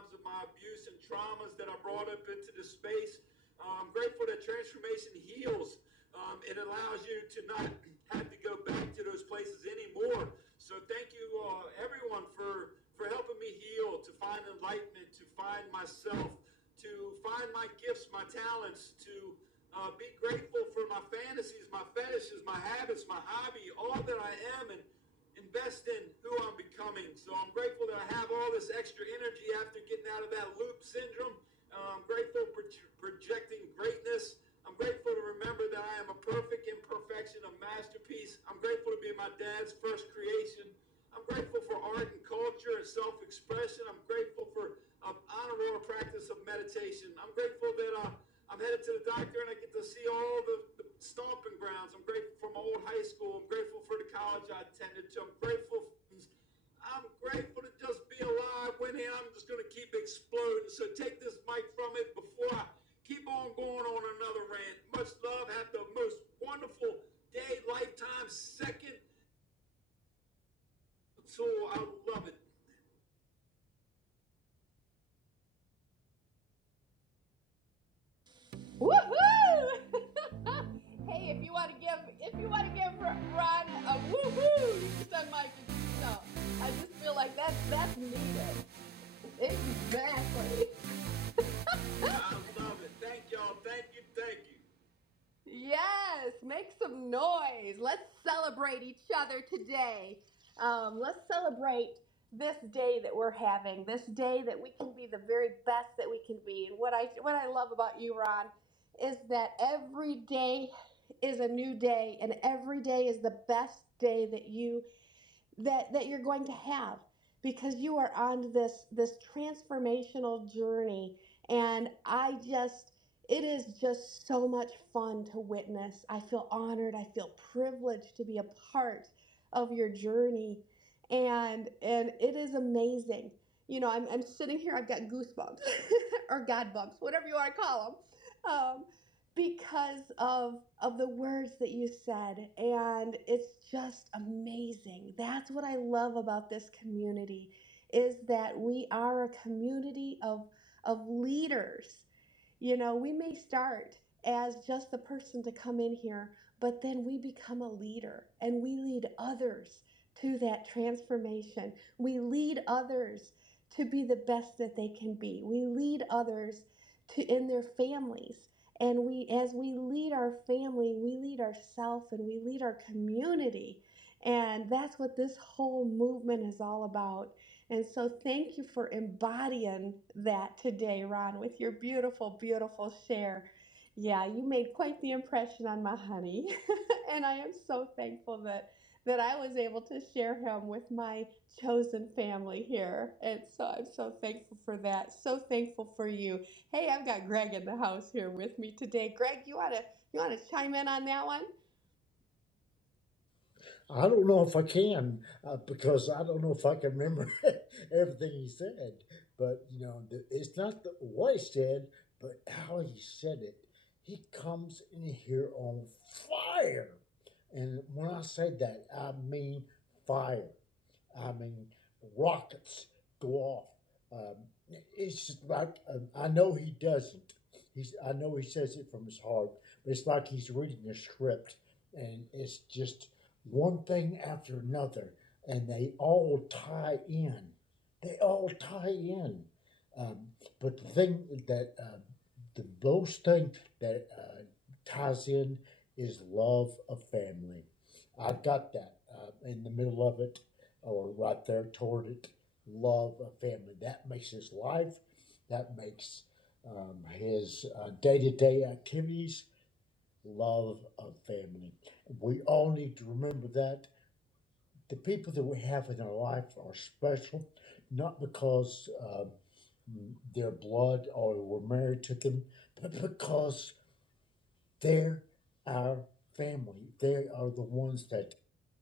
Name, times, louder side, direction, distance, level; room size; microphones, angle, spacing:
voice 1, 0.0-3.2 3.6-10.3 10.6-12.7 13.0-19.3 19.7-24.8 25.3-31.4 31.7-34.3 34.6-40.7 41.1-44.7 45.0-48.2 48.5-50.6 51.0-55.9 56.1-56.3 56.8-62.7 63.0-67.0 67.3-69.0 71.3-72.3 92.1-94.6, right 3 dB, 90° right, 1.9 m, -40 dB
sound 1, 78.5-93.5, right 10 dB, 55° right, 0.4 m, -41 dB
voice 2, 78.8-80.7 81.1-86.2 86.6-88.5 89.4-91.0 91.4-92.2 92.6-92.7 95.5-100.1 100.6-101.9 102.3-108.5 109.0-110.9 111.2-114.9 115.6-117.0 117.4-122.8 123.3-129.0 129.5-130.6 131.1-133.3 133.7-138.8 139.4-150.4 150.8-152.0 152.6-153.9 154.2-156.3 156.6-159.8 160.2-163.3 163.7-166.6 167.1-168.3 168.8-188.6 189.1-191.3 191.5-194.4 194.7-199.8 200.1-201.5, right 3 dB, 20° right, 0.8 m, -35 dB
voice 3, 203.6-213.5 214.1-217.0 217.5-219.6 220.1-220.5 221.1-221.7 222.0-222.8 223.2-223.6 224.1-227.2 227.5-231.5 231.9-232.9 233.4-235.1 235.4-237.5 238.0-239.4 239.9-242.0 242.6-244.5 244.9-247.6 247.9-250.3 250.8-252.2 252.7-254.9 255.5-256.2 256.6-259.4 260.2-263.8 264.9-269.3 269.9-273.7 274.8-275.2 275.7-276.0 276.4-278.3, left 4 dB, 25° left, 0.9 m, -34 dB
9.8 x 6.4 x 4.4 m
cardioid pair, 90°, 20 cm